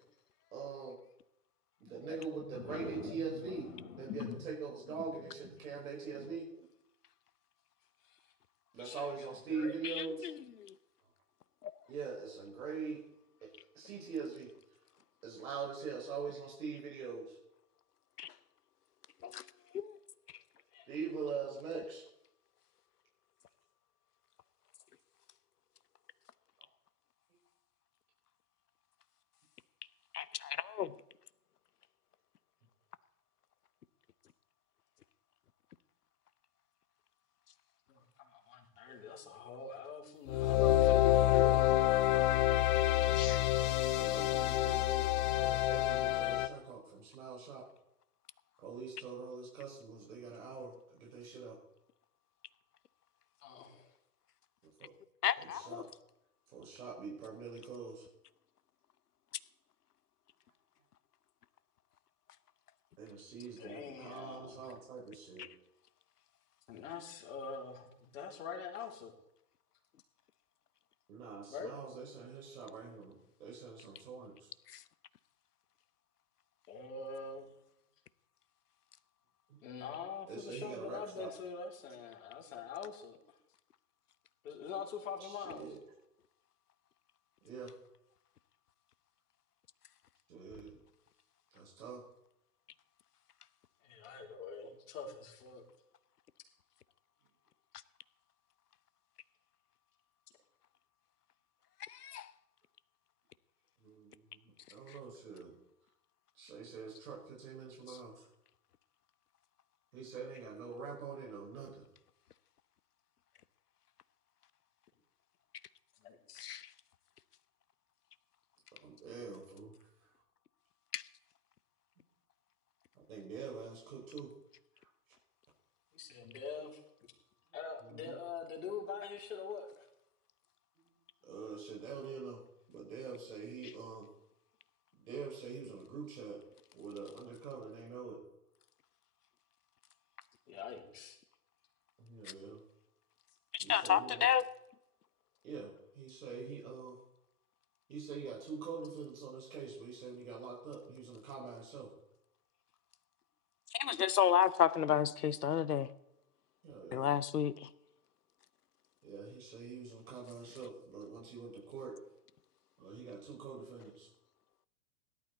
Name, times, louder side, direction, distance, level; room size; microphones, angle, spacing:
voice 1, 0.5-1.0 1.8-3.7 4.0-6.5 8.7-10.3 11.9-13.0 13.4-13.5 13.7-14.5 15.2-17.4 20.9-22.1 43.8-47.7 48.6-51.6 54.8-54.9 55.4-55.9 56.5-58.0 63.0-65.5 71.1-74.5 79.5-79.6 80.3-81.3 85.2-85.8 87.4-87.7 90.3-90.8 91.5-92.0 103.8-105.6 106.4-108.2 109.9-111.8 118.8-119.7 123.1-124.3 127.8-128.2 131.2-132.4 132.7-134.1 135.1-136.4 136.7-138.2 142.0-142.6 143.6-144.3 145.4-147.0 147.9-151.9 156.6-157.1 159.0-162.0 162.8-164.1, right 5 dB, 60° right, 5.5 m, -44 dB
voice 2, 1.8-4.5 4.9-5.8 6.1-6.3 8.1-8.2 8.8-9.7 13.6-13.7 20.7-20.9 37.9-41.7 53.4-53.9 63.6-64.7 66.7-69.1 71.5-71.7 76.7-77.5 79.6-83.4 84.4-85.7 90.5-90.6 93.8-95.6 116.0-116.6 125.9-127.1 127.5-129.9 140.5-141.2, left 6 dB, 55° left, 3.6 m, -45 dB
voice 3, 30.1-30.9 43.1-43.4 55.2-55.8 101.8-102.3 107.9-108.0 116.4-116.7 120.9-121.0 143.5-144.5 153.7-155.9 156.9-157.7, left 10 dB, 75° left, 0.9 m, -31 dB
sound 1, 40.3-46.5, left 14 dB, 30° left, 0.8 m, -28 dB
18.0 x 12.0 x 4.1 m
figure-of-eight pair, 115°, 47 cm